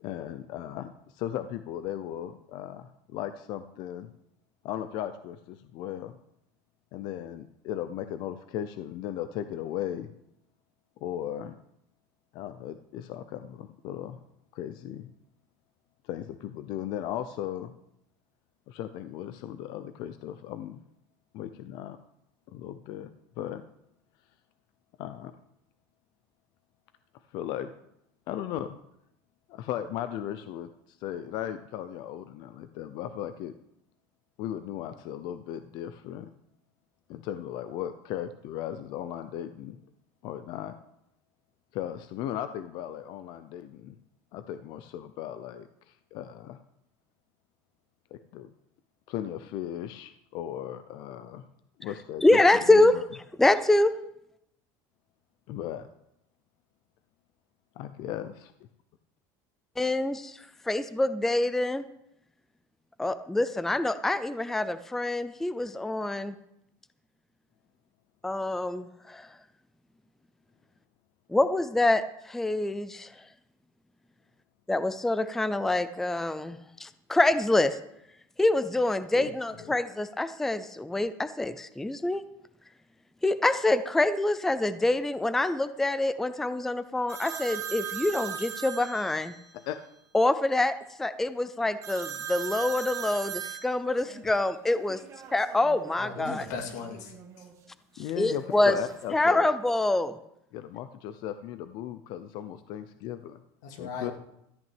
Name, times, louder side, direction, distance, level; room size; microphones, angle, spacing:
voice 1, 0.0-4.1 4.6-6.2 6.9-10.1 11.0-11.6 12.3-14.2 14.5-15.1 16.0-17.7 18.7-20.8 21.3-22.0 22.5-23.1 23.4-23.6 25.0-25.3 27.3-27.7 28.3-28.8 29.5-33.6 34.4-36.3 37.1-39.8 40.2-40.7 41.7-44.0 44.3-46.6 48.1-48.5 49.1-51.4 51.8-52.4 52.7-52.9 55.5-55.9 57.8-58.5 79.1-79.3 89.5-89.8 98.0-99.5 100.5-103.4 103.8-104.1, left 11 dB, 50° left, 0.6 m, -36 dB
voice 2, 52.2-53.0 53.4-53.9 59.8-61.9 63.0-66.4 68.2-69.4 71.3-73.3 74.7-77.8 78.4-82.2 83.2-89.3 90.1-95.0 95.3-96.4 98.2-98.8 99.1-100.2, left 2 dB, 5° left, 0.4 m, -26 dB
sound 1, 87.1-89.5 91.8-96.0 96.4-97.6 98.4-99.3, right 8 dB, 30° right, 1.4 m, -39 dB
voice 3, 96.0-97.5 103.6-104.1, left 5 dB, 90° left, 2.2 m, -38 dB
13.5 x 6.0 x 9.1 m
cardioid pair, 160°, 9 cm